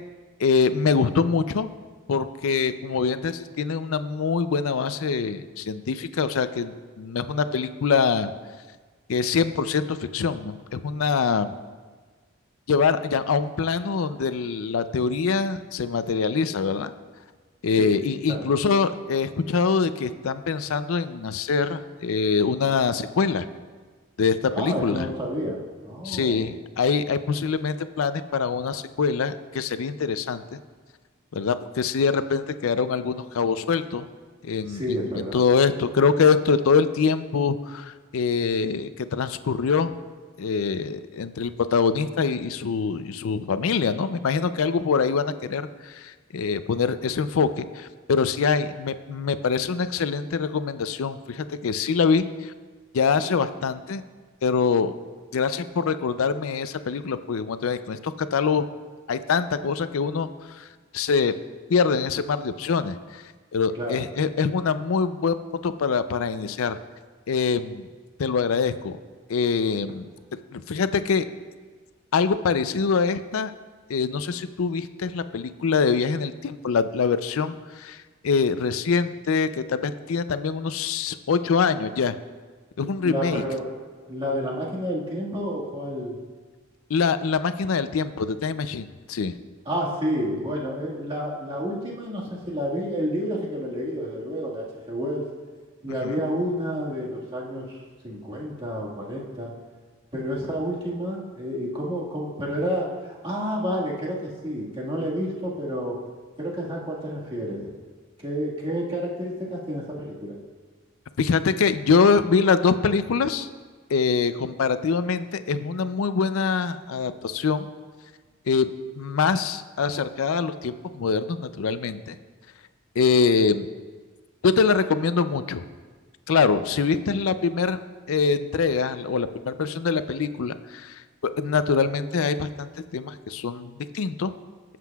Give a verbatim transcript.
eh, me gustó mucho porque, como bien dices, tiene una muy buena base científica, o sea que no es una película que es cien por ciento ficción, ¿no? Es una llevar ya a un plano donde el- la teoría se materializa, ¿verdad? Eh, i- incluso he escuchado de que están pensando en hacer eh, una secuela de esta Ah, eso no película. sabía. No. Sí, hay, hay posiblemente planes para una secuela que sería interesante, ¿verdad? Porque si de repente quedaron algunos cabos sueltos en, Sí, es en- en verdad. todo esto. Creo que dentro de todo el tiempo eh, que transcurrió eh, entre el protagonista y, y su, y su familia, ¿no? Me imagino que algo por ahí van a querer eh, poner ese enfoque, pero sí hay, me, me parece una excelente recomendación. Fíjate que sí la vi ya hace bastante, pero gracias por recordarme esa película, porque como te digo, con estos catálogos hay tantas cosas que uno se pierde en ese mar de opciones, pero es, Claro. es, es una muy buen punto para, para iniciar. Eh, te lo agradezco. Eh, fíjate que algo parecido a esta, eh, no sé si tú viste la película de Viaje en el Tiempo, la, la versión eh, reciente, que tal vez tiene también unos ocho años ya. Es un La, remake. pero, ¿la de la máquina del tiempo o cuál? La, la máquina del tiempo, The Time Machine, sí. Ah, sí, bueno, eh, la, la última no sé si la vi, el libro sí que lo he leído, desde luego, de H G. Wells, y había Ujú. una de los años cincuenta o cuarenta, pero esa última, eh, ¿y cómo, cómo- pero era, ah, vale, creo que sí, que no la he visto, pero creo que es a cuál te refieres. ¿Qué, qué características tiene esa película? Fíjate que yo vi las dos películas eh, comparativamente, es una muy buena adaptación, eh, más acercada a los tiempos modernos, naturalmente. Eh, yo te la recomiendo mucho. Claro, si viste la primera eh, entrega o la primera versión de la película, pues, naturalmente hay bastantes temas que son distintos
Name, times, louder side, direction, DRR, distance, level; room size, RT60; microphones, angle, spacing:
voice 1, 0.4-1.7 2.1-8.3 9.1-11.5 12.7-16.9 17.6-23.5 24.2-25.1 26.0-30.4 31.3-34.1 34.4-35.0 35.3-39.9 40.4-52.5 52.9-54.0 54.4-54.9 55.3-58.7 59.1-60.3 60.6-60.7 60.9-61.3 61.7-63.2 63.5-66.8 67.3-67.9 68.2-69.0 69.3-70.1 70.5-71.3 72.1-73.5 73.9-78.0 78.2-82.1 82.8-83.4 86.9-89.3 96.0-96.1 111.2-113.5 113.9-117.7 118.5-118.7 119.0-122.2 123.0-123.7 124.4-125.6 126.3-127.8 128.1-131.0 131.2-134.3, left 5 dB, 90° left, 12 dB, 0.4 m, -24 dB
voice 2, 24.5-26.4 34.6-35.4 63.7-64.0 83.0-83.7 84.0-86.2 89.6-95.3 95.8-99.5 100.1-106.0 106.4-107.7 108.2-110.3, equal, 25° right, -5 dB, 1.7 m, -30 dB
18.5 x 7.5 x 2.3 m, 1.4 s
head